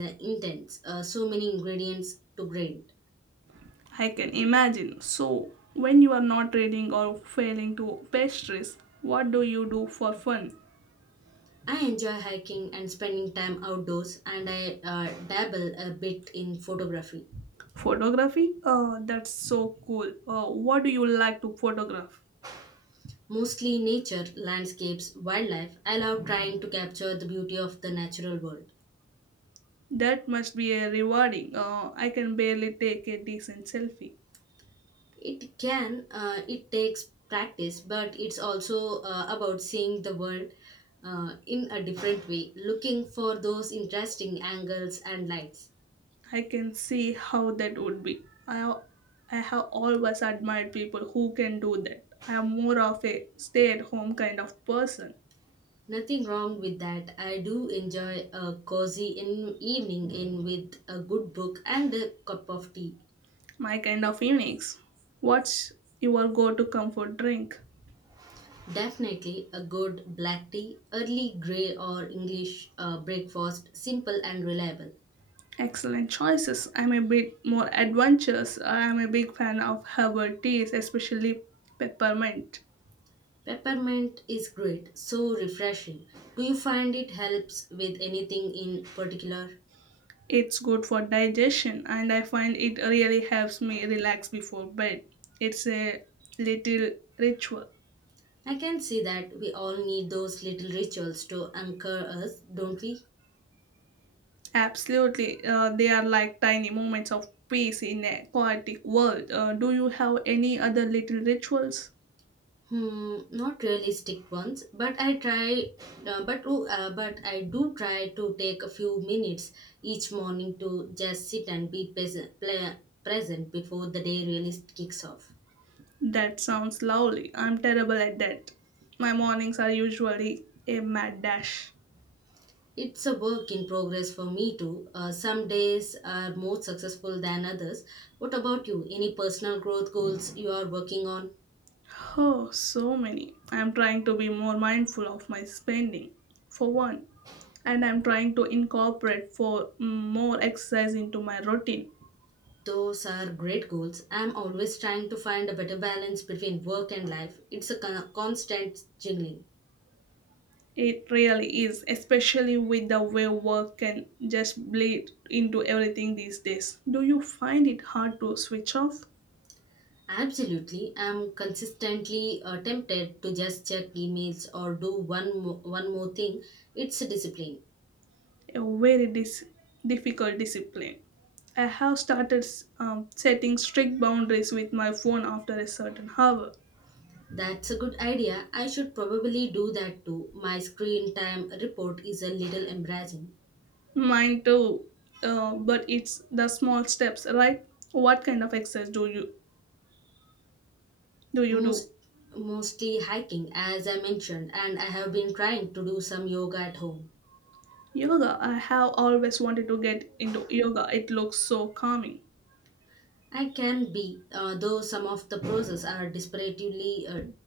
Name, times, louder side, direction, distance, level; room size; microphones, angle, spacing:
voice 1, 0.0-2.8 11.6-17.2 22.4-22.8 23.3-28.7 35.2-37.0 37.3-45.7 52.2-52.4 55.9-63.0 68.1-74.9 83.5-89.6 98.5-103.0 112.7-122.8 123.0-125.2 132.8-141.3 147.3-147.5 152.7-159.4 170.1-177.6 187.1-193.3 195.2-195.3 201.5-201.8 202.3-207.1 210.3-210.5 212.9-213.0 213.3-217.3, right 3 dB, 20° right, 0.3 m, -32 dB
voice 2, 3.9-5.5 5.8-8.7 9.0-10.5 17.8-22.1 29.9-33.9 46.3-48.2 48.5-48.8 49.3-51.9 52.3-55.1 63.6-64.7 65.2-65.7 66.0-67.5 75.6-81.4 81.8-82.4 90.3-95.0 95.4-96.0 96.4-97.6 104.5-107.2 107.5-111.9 126.0-128.4 129.0-130.4 130.7-131.7 141.9-143.3 143.5-146.1 146.6-147.0 147.6-151.8 160.8-165.0 165.3-169.0 178.5-179.4 179.8-180.9 181.6-186.5 194.0-194.8 195.2-197.6 197.9-199.3 201.3-201.8 207.9-212.2 217.3-217.4, right 5 dB, 85° right, 0.4 m, -26 dB
3.0 x 2.0 x 2.3 m
head